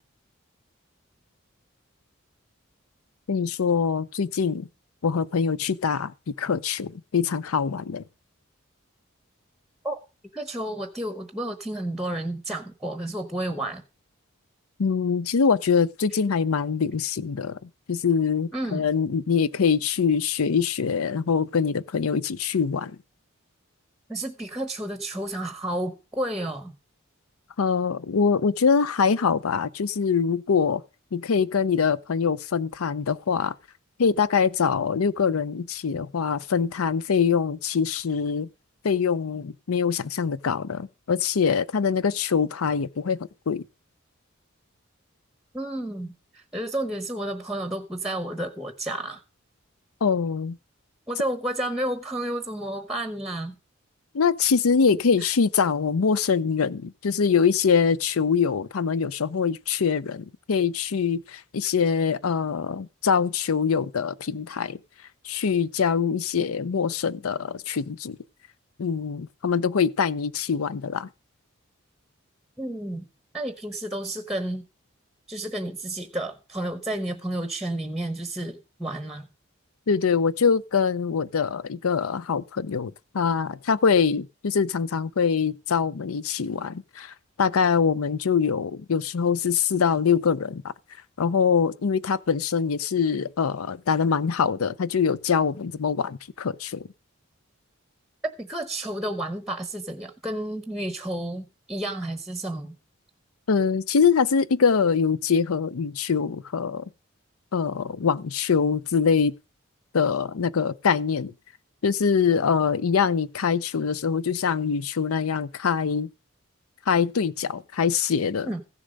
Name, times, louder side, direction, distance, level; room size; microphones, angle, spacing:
voice 1, 3.3-4.7 5.0-8.0 14.8-17.6 17.9-23.0 27.6-30.8 31.1-33.5 34.0-38.5 38.8-43.2 43.5-43.6 50.0-50.6 54.1-64.8 65.2-68.2 68.8-71.1 79.9-90.7 91.2-96.8 103.5-106.8 107.5-109.3 109.9-111.3 111.8-116.1 116.9-118.5, left 6 dB, 90° left, 0.5 m, -24 dB
voice 2, 10.3-13.8 18.5-18.9 24.1-26.7 45.5-49.2 51.1-53.6 55.2-55.3 72.6-73.1 73.3-74.6 75.3-79.3 98.2-102.8 118.4-118.6, right 1 dB, ahead, 0.9 m, -31 dB
15.0 x 6.9 x 5.2 m
head